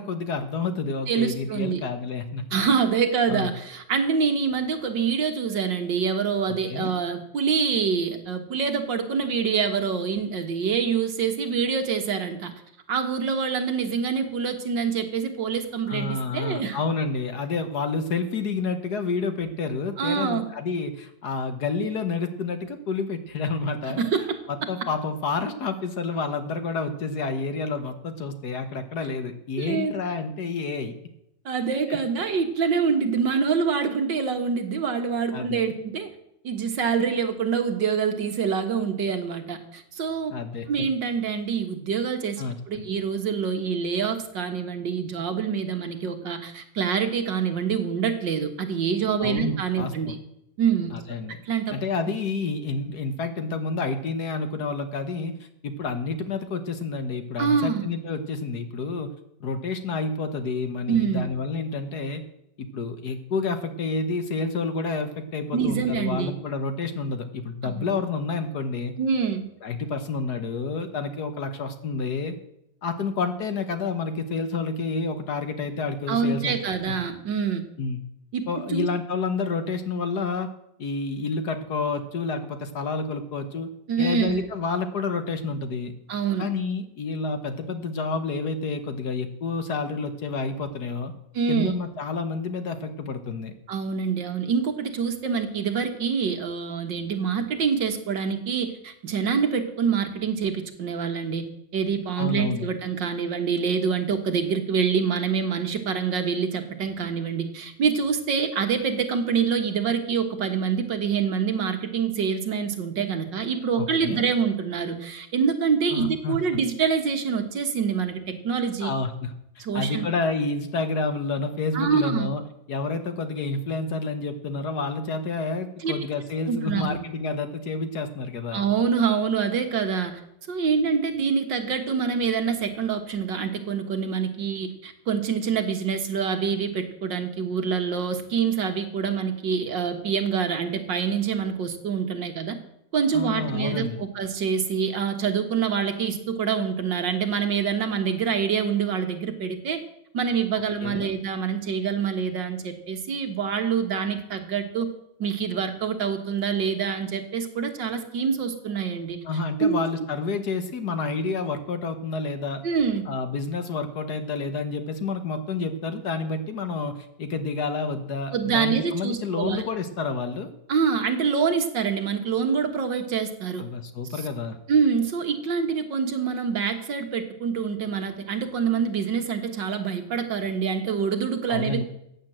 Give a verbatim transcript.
కొద్దిగా అర్థమవుతది. ఓకే. ఇది రియల్ తెలుస్తుంది. కాదులే అన్నట్టు. అదే కదా! అవును. అంటే నేను ఈ మధ్య ఒక వీడియో చూసానండి. ఎవరో అది ఓకే. ఆహ్, పులి ఆహ్, పులేదో పడుకున్న వీడియో ఎవరో ఇన్ అది ఏఐ యూజ్ చేసి వీడియో చేశారంట. ఆ ఊర్లో వాళ్ళందరూ నిజంగానే పులొచ్చిందని చెప్పేసి పోలీస్ ఆ! కంప్లెయింట్ ఇస్తే అవునండి. అదే వాళ్ళు సెల్ఫీ దిగినట్టుగా వీడియో పెట్టారు. ఆ! తీరా అది ఆహ్, గల్లీలో నడుస్తున్నట్టుగా పులి పెట్టాడనమాట. మొత్తం పాపం ఫారెస్ట్ ఆఫీసర్‌లు వాళ్ళందరూ కూడా వచ్చేసి ఆ ఏరియాలో మొత్తం చూస్తే అక్కడెక్కడా లేదు. లేదు. ఏంట్రా అంటే ఏఐ. అదే కదా! ఇట్లనే ఉండిద్ది. మనోళ్ళు వాడుకుంటే ఇలా ఉండిద్ది. వాళ్ళు వాడకుండా అదే. ఏంటంటే ఈ జి సాలరీలు ఇవ్వకుండా ఉద్యోగాలు తీసేలాగా ఉంటాయన్నమాట. సో, అదే. మనమేంటంటే అండి ఈ ఉద్యోగాలు ఆ! చేసేటప్పుడు చెప్పండి. ఈ రోజుల్లో ఈ లే ఆఫ్స్ కానివ్వండి, ఈ జాబుల మీద మనకి ఒక క్లారిటీ కానివ్వండి ఉండట్లేదు. అది ఏ జాబ్ అయినా అవును. కానివ్వండి. వాస్తవం. హ్మ్. సో, అదే అండి. అంటే అట్లాంటప్పుడు అది ఇన్ ఇన్‌ఫాక్ట్ ఇంతకుముందు ఐటీనే అనుకునేవాళ్ళం కానీ, ఇప్పుడు అన్నిటి మీదకి వచ్చేసిందండి. ఇప్పుడు ఆ! అన్‌సర్టెనిటీ వచ్చేసింది. ఇప్పుడు రొటేషన్ ఆగిపోతది మనీ. హ్మ్. దానివల్ల ఏంటంటే, ఇప్పుడు ఎక్కువగా ఎఫెక్ట్ అయ్యేది సేల్సోళ్ళు కూడా ఎఫెక్ట్ అయిపోతూ నిజమే ఉంటారు. అండి. వాళ్ళకి కూడా రొటేషన్ ఉండదు. ఇప్పుడు డబ్బులు అవును. ఎవరైనా ఉన్నాయనుకోండి, హ్మ్. ఐటీ పర్సన్ ఉన్నాడు. తనకి ఒక లక్ష వస్తుంది. అతను కొంటేనే కదా! మనకి సేల్సోళ్ళకి ఒక టార్గెట్ అయితే ఆడికి సేల్స్ అంతే వస్తది. కదా! హ్మ్. హ్మ్. సో, ఇప్పుడు చూస్ ఇలాంటోళ్ళందరూ రొటేషన్ వల్ల ఈ ఇల్లు కట్టుకోవచ్చు, లేకపోతే స్థలాలు కొనుక్కోవచ్చు. ఇలా హ్మ్. జరిగితే వాళ్ళకి కూడా రొటేషన్ ఉంటది. అవును. కానీ ఇలా పెద్ద పెద్ద జాబ్‌లు ఏవైతే కొద్దిగా ఎక్కువ సాలరీలొచ్చేవి ఆగిపోతున్నాయో, హ్మ్. కిందున్న చాలా మంది మీద ఎఫెక్ట్ పడుతుంది. అవునండి. అవును. ఇంకొకటి చూస్తే మనకి ఇదివరకి ఆహ్, అదేంటి మార్కెటింగ్ చేసుకోవడానికి జనాన్ని పెట్టుకొని మార్కెటింగ్ చేపిచ్చుకునేవాళ్ళండి. ఏది పాంప్లెంట్స్ అవునవును. ఇవ్వటం కానివ్వండి, లేదు అంటే ఒక దగ్గరికి వెళ్లి మనమే మనిషి పరంగా వెళ్లి చెప్పటం కానివ్వండి. మీరు చూస్తే అదే పెద్ద కంపెనీలో ఇదివరకి ఒక పది మంది, పదిహేను మంది మార్కెటింగ్ సేల్స్ మాన్స్ ఉంటే గనక ఇప్పుడు ఓకే. ఒకళ్ళిద్దరే ఉంటున్నారు. ఎందుకంటే ఇది కూడా ఆహాహా! డిజిటలైజేషన్ వచ్చేసింది మనకి టెక్నాలజీ, అవును. అది సోషల్ కూడా ఈ ఇన్‌స్టాగ్రామ్‌ల్లోనో, ఫేస్‌బుక్‌లోనో ఆ! ఎవరైతే కొద్దిగా ఇన్‌ఫ్లుయెన్సర్‌లని జెప్తున్నారో వాళ్ళ చేతే కొద్దిగా సేల్స్, చేపిచ్చేసుకుంటున్నారు. మార్కెటింగ్ అదంతా చేపిచ్చేస్తున్నారు కదా! అవును. అవును. అదే కదా! సో, ఏంటంటే దీనికి తగ్గట్టు మనం ఏదన్నా సెకండ్ ఆప్షన్‌గా అంటే కొన్ని కొన్ని మనకి కొన్ని చిన్న చిన్న బిజినెస్‌లు అవి ఇవి పెట్టుకోవడానికి ఊర్లల్లో స్కీమ్స్ అవి కూడా మనకి ఆహ్, పీఎం గారు అంటే పైనుంచే మనకొస్తూ ఉంటున్నాయి కదా! కొంచెం ఆ! వాటి మీద అవునండి. ఫోకస్ చేసి ఆహ్, చదువుకున్న వాళ్ళకి ఇస్తూ కూడా ఉంటున్నారు. అంటే మనం ఏదన్నా మన దగ్గర ఐడియా ఉండి వాళ్ళ దగ్గర పెడితే మనం ఓకే. ఇవ్వగలమా లేదా? మనం చేయగలమా లేదా? అని చెప్పేసి వాళ్ళు దానికి తగ్గట్టు మీకిది వర్కౌట్ అవుతుందా? లేదా? అని చెప్పేసి కూడా చాలా స్కీమ్స్ ఒస్తున్నాయండి. ఆహా! అంటే వాళ్ళు కొంచెం సర్వే చేసి మన ఐడియా వర్కౌట్ అవుతుందా లేదా? హ్మ్. ఆహ్, బిజినెస్ వర్కౌట్ అయిద్దా లేదా? అని జెప్పేసి మనకు మొత్తం జెప్తారు. దాన్ని బట్టి మనం ఇక దిగాలా? వద్దా? వద్దా దానికి అనేది సంబంధించి లోన్‌లు చూసుకోవాలి. కూడా ఇస్తారా వాళ్ళు? ఆ! అంటే లోన్ ఇస్తారండి. మనకి లోన్ గూడా ప్రొవైడ్ చేస్తారు. అబ్బా! సూపర్ గదా! హ్మ్. సో, ఇట్లాంటివి కొంచెం మనం బ్యాక్ సైడ్ పెట్టుకుంటూ ఉంటే మనకి అంటే కొంతమంది బిజినెస్ అంటే చాలా భయపడతారండి. అంటే ఒడిదుడుకులనేవి అవునండి.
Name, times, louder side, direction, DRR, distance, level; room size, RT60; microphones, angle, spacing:
voice 1, 0.0-2.5 3.3-3.5 6.7-6.9 15.9-24.0 24.5-30.9 31.9-32.0 35.3-35.6 40.3-40.7 42.4-42.9 49.2-50.2 50.9-51.4 51.7-55.4 55.6-59.1 59.4-62.2 62.6-69.0 69.6-72.3 72.8-76.5 76.9-77.0 77.8-78.0 78.5-80.5 80.8-83.7 84.0-85.9 86.4-91.1 91.5-93.5 102.2-102.6 113.8-114.2 115.9-116.4 118.8-119.3 119.7-122.4 122.7-128.6 143.1-144.0 150.8-151.1 159.2-162.6 163.1-170.5 173.6-174.6 181.5-181.8, left 4 dB, 60° left, 9 dB, 1.6 m, -29 dB
voice 2, 1.1-1.8 2.5-12.5 12.9-16.8 20.0-20.5 24.0-24.3 29.6-30.0 31.5-36.1 36.4-40.3 40.7-50.2 50.6-50.9 51.5-51.8 57.4-57.9 60.9-61.3 65.5-66.4 67.6-67.9 69.0-69.4 76.1-77.7 78.3-78.9 83.9-84.4 86.1-86.5 91.3-91.8 93.7-101.5 101.7-118.9 119.6-120.1 121.7-122.3 125.8-125.9 126.5-127.0 128.5-130.2 130.5-142.6 142.9-149.8 150.1-154.9 155.2-159.2 159.6-159.8 162.6-163.0 168.3-169.6 170.7-173.7 174.7-181.8, right 6 dB, 70° right, 6 dB, 2.1 m, -26 dB
15.0 x 8.8 x 7.6 m, 0.80 s
omnidirectional pair, 2.1 m